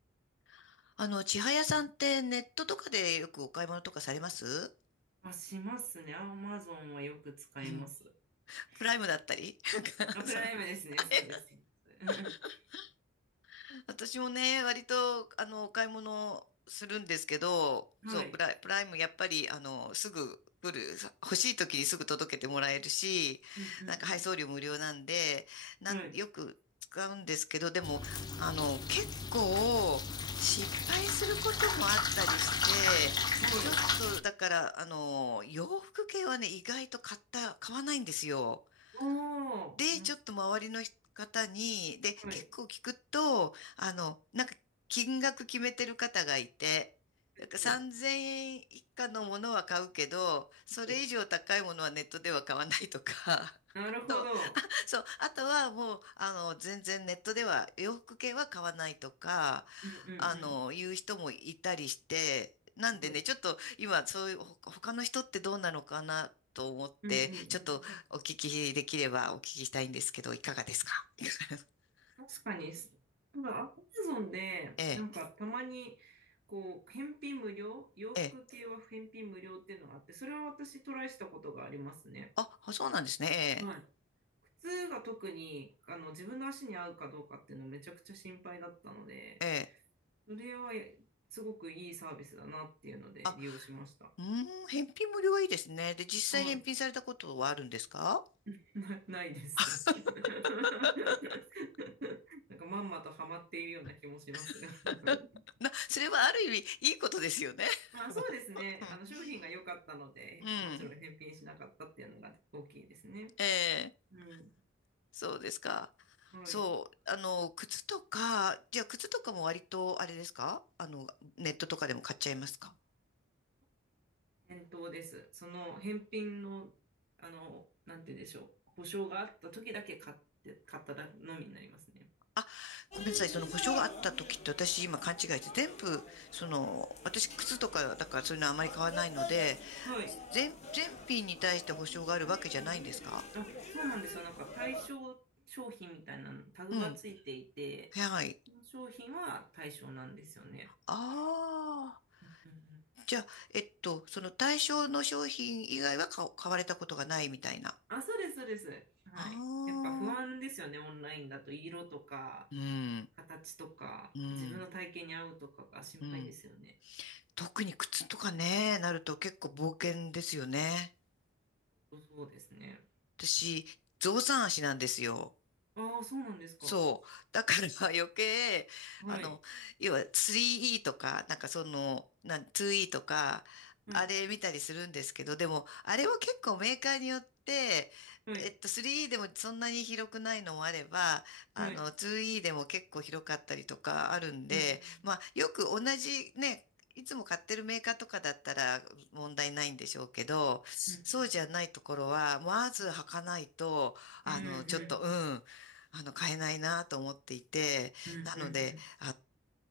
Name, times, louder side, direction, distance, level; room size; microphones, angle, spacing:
voice 1, 0.5-4.7 7.6-7.9 8.5-10.5 11.1-11.4 12.1-12.9 13.5-16.4 16.7-20.4 20.6-26.5 26.9-29.1 29.3-39.0 39.8-40.9 41.2-44.5 44.9-46.9 47.4-53.6 54.1-62.5 62.8-66.3 66.6-71.6 74.8-75.0 78.1-78.3 82.4-83.6 89.4-89.7 93.2-93.7 94.2-98.2 99.6-99.9 100.6-101.2 104.3-105.2 105.6-108.2 108.8-109.4 110.4-110.9 113.4-113.9 115.1-115.9 116.5-122.7 132.4-136.9 137.1-139.9 140.3-143.2 146.7-147.0 147.9-148.3 150.7-152.0 153.0-157.7 159.2-160.2 162.5-163.1 164.1-164.6 166.0-166.3 166.8-170.9 173.2-173.7 174.0-175.3 176.6-196.6 197.0-209.1, left 6 dB, 65° left, 0.6 m, -35 dB
voice 2, 5.2-8.1 8.7-8.9 10.1-11.4 11.9-12.3 18.0-18.3 23.6-24.2 25.9-26.2 33.4-33.7 38.9-40.1 42.2-42.4 47.4-47.7 50.9-51.0 53.7-54.5 59.8-60.5 63.0-63.1 67.0-67.9 72.2-72.9 73.3-73.7 73.9-82.3 83.6-83.8 84.6-89.4 90.3-90.9 91.3-94.1 96.3-96.6 98.5-99.8 100.3-105.2 107.9-113.3 114.1-114.5 116.3-116.6 124.5-126.7 127.2-128.5 128.8-130.2 130.4-132.1 139.9-140.1 143.3-143.4 143.7-145.2 145.5-147.9 148.5-150.7 152.2-152.8 157.9-159.4 159.7-162.5 163.3-166.7 171.9-172.8 175.8-176.8 179.0-179.3 183.9-184.0 188.3-188.5 191.6-191.8 194.5-195.0 200.9-201.2 204.3-204.9 208.1-208.8, right 2 dB, 55° right, 2.9 m, -43 dB
sound 1, 27.8-34.2, left 5 dB, 20° left, 0.4 m, -34 dB
sound 2, 132.9-144.9, left 3 dB, 35° left, 1.4 m, -45 dB
7.5 x 6.9 x 6.2 m
head